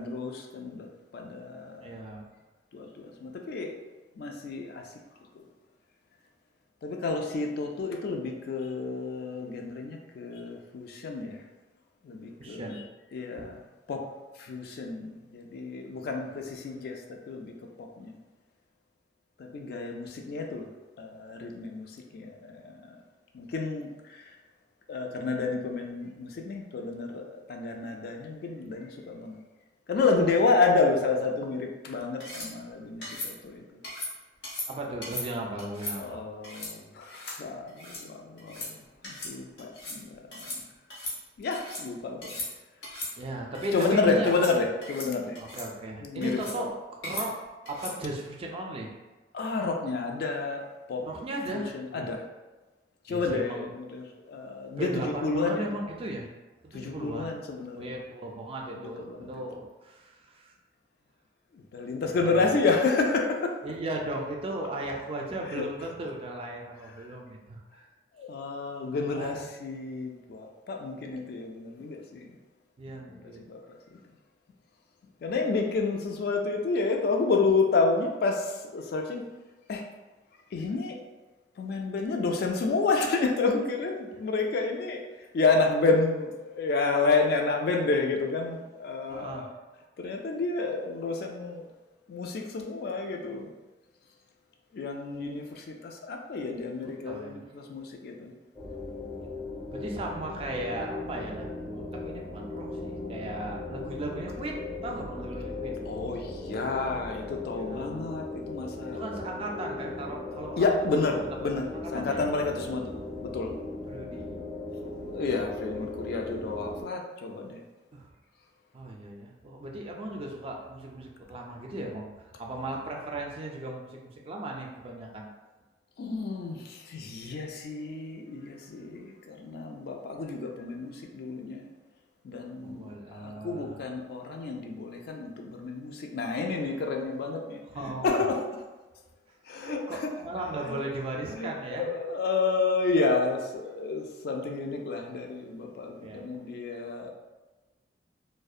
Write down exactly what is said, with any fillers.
Gross kan udah pada ya tua-tua semua, tapi masih asik gitu. Tapi kalau si Toto itu lebih ke genrenya ke fusion ya, lebih fusion. Ke ya pop fusion. Jadi bukan ke sisi jazz tapi lebih ke popnya. Tapi gaya musiknya itu uh, ritme musiknya uh, mungkin uh, karena Dani pemain musik nih, kalau dengar tangga nadanya mungkin Dani suka banget. Karena lagu Dewa ada loh salah satu mirip banget sama lagunya si Toto itu. Apa tuh? Terus yang apa lagunya? Oh, wow, wow, wow. Lupa. Ya, lupa. Ya, tapi coba dengar deh, coba dengar deh, coba dengar deh. Oke, oke. Ini Toto rock apa jazz fusion only? Ah, rocknya ada, pop rocknya ada, ada. Coba deh. Uh, dia tujuh puluhan memang gitu ya? tujuh puluhan sebenarnya. Iya, puluh banget itu. Itu udah lintas generasi ya. Iya dong, itu ayahku aja belum tentu udah lahir apa belum itu. Uh, generasi bapak mungkin itu ya, benar juga sih. Iya, generasi bapak sih. Karena yang bikin sesuatu itu ya, itu aku baru tahunya pas searching, eh ini pemain bandnya dosen semua ternyata. Aku kira mereka ini ya anak band, ya lainnya anak band deh gitu kan. Uh, uh. Ternyata dia dosen musik semua gitu. Yang universitas apa ya di Amerika, oh. Universitas musik itu. Berarti sama kayak apa ya? Tapi ini bukan rock sih, kayak lagu-lagunya Queen, tau gak lagu-lagunya Queen? Oh iya, itu tau banget, itu masa itu kan seangkatan kan, kalau kalau iya benar, benar, seangkatan mereka itu semua tuh, betul. Iya, Freddie Mercury aja udah wafat, coba deh. Oh iya iya, oh, berarti abang juga suka musik-musik lama gitu ya, Bang? Apa malah preferensinya juga musik-musik lama nih kebanyakan? Hmm, iya sih, iya sih, karena bapakku juga pemain musik dulunya. Dan aku bukan orang yang dibolehkan untuk bermain musik. Nah ini nih kerennya banget nih. Oh. Malah nggak boleh diwariskan ya? Uh, ya, something unik lah dari bapak. Yeah. Karena dia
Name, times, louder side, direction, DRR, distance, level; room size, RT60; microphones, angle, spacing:
voice 1, 0.0-2.0 2.7-3.8 4.2-4.9 5.3-5.4 6.8-11.4 12.0-12.8 13.1-13.6 13.9-14.0 14.4-17.5 17.8-18.2 19.4-20.7 21.0-23.0 23.3-24.4 24.9-29.4 29.9-33.8 36.0-38.8 39.0-40.6 41.4-42.4 43.7-45.4 46.0-46.6 49.3-51.0 51.5-52.2 53.1-55.6 56.7-57.9 58.8-59.4 61.5-63.5 65.5-65.7 67.0-67.1 68.2-72.3 73.1-74.0 75.2-79.2 79.7-79.8 80.5-81.0 81.6-85.0 85.3-89.5 90.0-91.7 92.1-93.5 94.7-98.3 105.9-109.0 110.6-111.7 111.9-112.9 113.2-113.5 114.6-117.6 126.0-131.7 132.2-137.6 138.0-138.4 139.5-140.1 140.7-140.8 141.3-147.1, left 3 dB, 60° left, 2 dB, 0.3 m, -30 dB
voice 2, 1.8-2.3 12.4-12.9 13.4-13.5 34.7-36.2 43.2-44.3 45.4-46.8 47.0-47.4 47.7-48.9 51.0-52.1 53.1-53.6 54.8-56.3 56.7-57.3 57.8-60.5 62.2-62.6 63.6-67.9 69.1-69.5 72.8-73.5 89.1-89.6 96.8-97.5 99.7-105.8 107.5-108.1 108.9-110.7 111.1-111.4 112.0-112.2 113.1-113.5 113.9-114.4 115.6-116.0 117.9-118.1 118.7-122.1 122.4-125.3 132.6-133.8 137.7-138.2 139.6-141.9 146.0-146.3, right 1 dB, 35° right, 0 dB, 0.3 m, -37 dB
sound 1, 32.2-32.5 33.0-33.3 33.8-34.1 34.4-34.7 35.0-35.3 35.6-36.0 36.4-36.7 37.1-37.4 37.7-38.0 38.4-38.7 39.0-39.3 39.6-40.0 40.3-40.6 40.9-41.8 42.2-42.5 42.8-43.1 43.5-43.9 44.3-44.5 44.8-45.1 45.4-45.7 46.2-46.6 47.0-47.3 47.7-47.9, left 1 dB, 80° left, 0.9 m, -37 dB
sound 2, 98.5-116.8, left 2 dB, 5° left, 0.7 m, -38 dB
2.6 x 2.1 x 2.3 m, 1.2 s
head